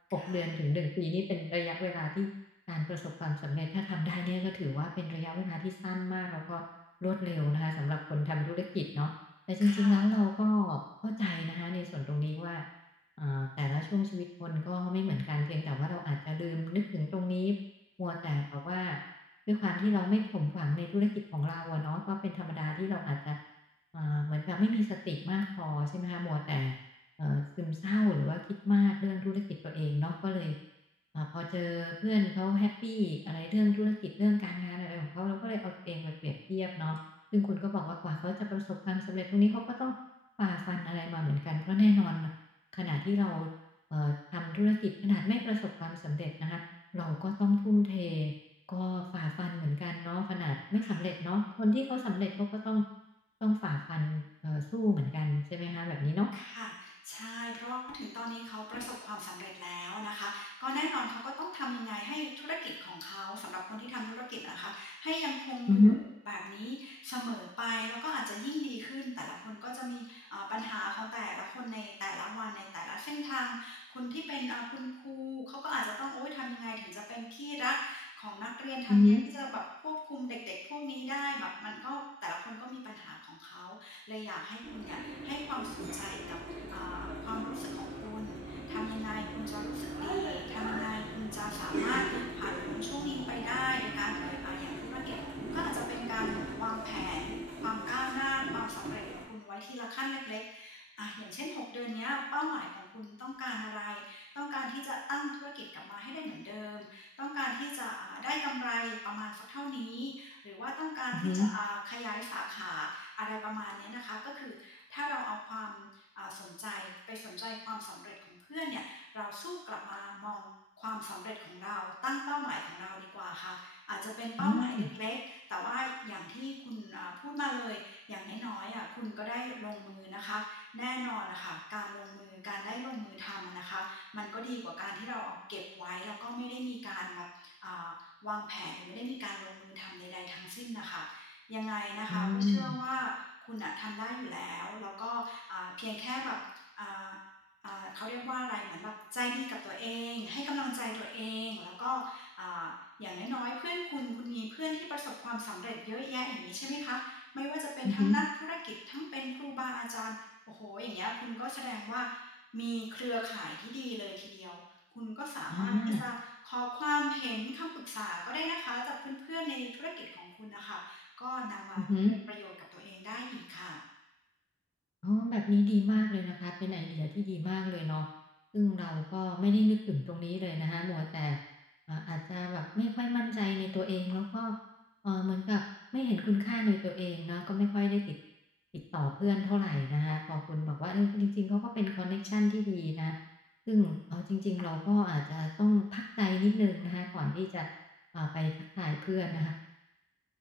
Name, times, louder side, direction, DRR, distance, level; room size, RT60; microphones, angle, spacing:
voice 1, 0.1-2.3 2.7-6.6 7.0-9.1 9.5-12.6 13.2-17.6 18.0-19.0 19.5-23.4 23.9-26.7 27.2-30.6 31.1-37.0 37.3-39.9 40.4-42.3 42.7-43.5 43.9-46.6 46.9-48.3 48.7-52.8 53.4-56.3 65.7-66.0 78.9-79.2 111.1-111.5 124.4-124.9 142.1-142.8 157.8-158.2 165.5-166.0 171.8-172.2 175.0-178.0 178.5-181.4 181.9-184.5 185.0-185.6 185.9-188.0 188.9-193.1 193.7-197.7 198.1-199.5, left 2 dB, 30° left, 1 dB, 0.4 m, -31 dB
voice 2, 9.6-10.0 50.8-51.0 56.3-120.5 120.8-147.2 147.6-152.7 153.0-164.6 164.9-166.2 166.4-173.8, left 1 dB, 70° left, -3 dB, 0.7 m, -39 dB
sound 1, 84.6-99.2, right 2 dB, 35° right, 0.7 m, -40 dB
4.5 x 3.5 x 2.5 m, 0.83 s
head